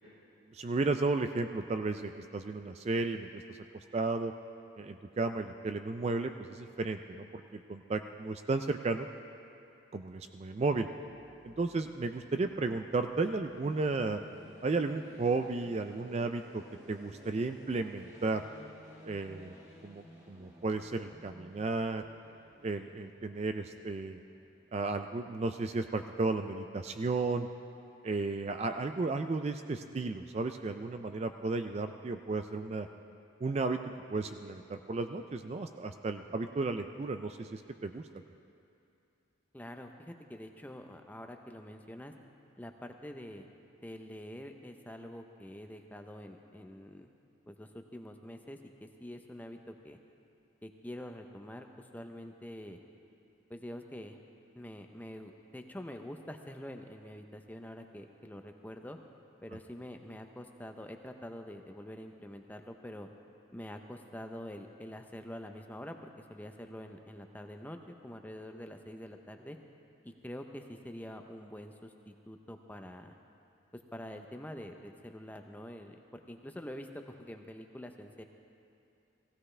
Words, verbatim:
Si me hubieras dado el ejemplo, tal vez, de que estás viendo una serie mientras estás acostado, e en tu cama, y la tele en un mueble, pues es diferente, ¿no? Porque el contacto no es tan cercano como lo es con el móvil. Entonces, me gustaría preguntarte, ¿hay alguna hay algún hobby, algún hábito que te gustaría implementar, eh, como como puede ser el caminar, el el tener, este, a algún no sé si has practicado la meditación, eh, a algo algo de este estilo, ¿sabes? Que de alguna manera pueda ayudarte o pueda ser una un hábito que puedes implementar por las noches, ¿no? Hasta hasta el hábito de la lectura, no sé si es que te gusta. Claro, fíjate que de hecho, a ahora que lo mencionas, la parte de de leer es algo que he dejado en en, pues, los últimos meses y que sí es un hábito que que quiero retomar. Usualmente, pues, digamos que me me de hecho, me gusta hacerlo en en mi habitación ahora que que lo recuerdo, pero Claro. sí me me ha costado, he tratado de de volver a implementarlo, pero me ha costado el el hacerlo a la misma hora, porque solía hacerlo en en la tarde-noche, como alrededor de las seis de la tarde, y creo que sí sería un buen sustituto para, pues, para el tema de del celular, ¿no? Eh, porque incluso lo he visto como que en películas o en series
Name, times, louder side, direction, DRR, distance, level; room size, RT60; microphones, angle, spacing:
voice 1, 0.5-3.6 3.9-4.3 4.8-9.1 9.9-10.9 11.4-14.2 14.6-16.6 16.9-18.4 19.0-19.5 19.8-22.0 22.6-24.2 24.7-27.5 28.0-32.9 33.4-33.8 34.1-38.0, right 3 dB, 35° right, 7 dB, 0.3 m, -33 dB
sound 1, 10.9-24.8, equal, 15° right, 1.8 m, -56 dB
voice 2, 39.5-42.1 42.6-43.5 43.8-47.1 47.5-50.0 50.6-52.8 53.5-54.2 54.5-59.0 59.4-63.1 63.5-69.6 70.0-73.2 73.9-78.2, left 1 dB, 10° left, 5 dB, 0.6 m, -46 dB
17.0 x 15.5 x 3.3 m, 2.6 s
head